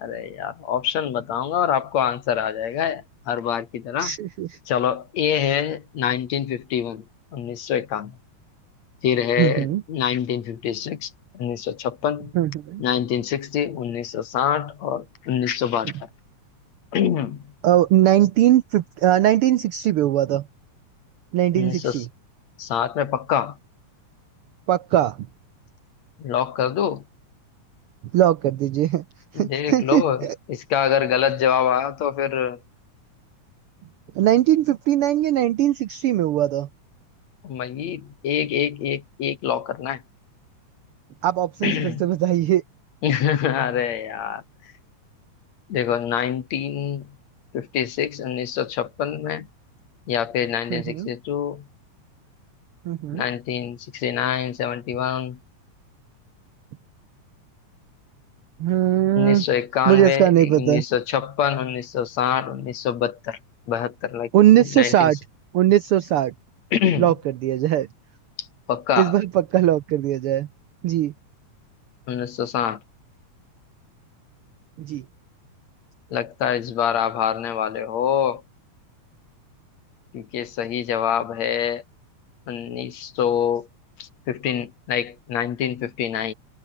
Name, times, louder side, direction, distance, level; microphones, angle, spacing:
voice 1, 0.0-4.1 4.7-7.0 7.3-8.1 9.0-12.3 12.8-16.1 16.9-17.4 21.5-22.1 22.6-23.6 26.2-27.0 29.3-32.6 37.4-40.0 41.6-42.1 43.0-44.4 45.7-47.1 47.5-49.5 50.1-51.7 53.1-55.4 59.2-63.4 63.7-64.3 64.6-65.1 66.7-67.1 68.7-69.2 72.1-72.8 76.1-78.4 80.1-81.8 82.5-83.7 84.0-86.3, left 9 dB, 65° left, 2.9 m, -25 dB
voice 2, 4.0-4.5 9.4-9.8 12.3-12.8 17.6-20.4 21.3-22.0 24.7-25.3 28.1-29.0 29.3-30.3 34.1-36.7 41.2-42.6 50.7-51.1 52.8-53.2 58.6-59.4 59.9-60.8 64.3-65.2 65.5-66.3 67.0-67.1 67.4-67.9 69.0-70.5 70.8-71.1 74.8-75.0, right 13 dB, 75° right, 1.3 m, -19 dB
omnidirectional pair, 3.4 m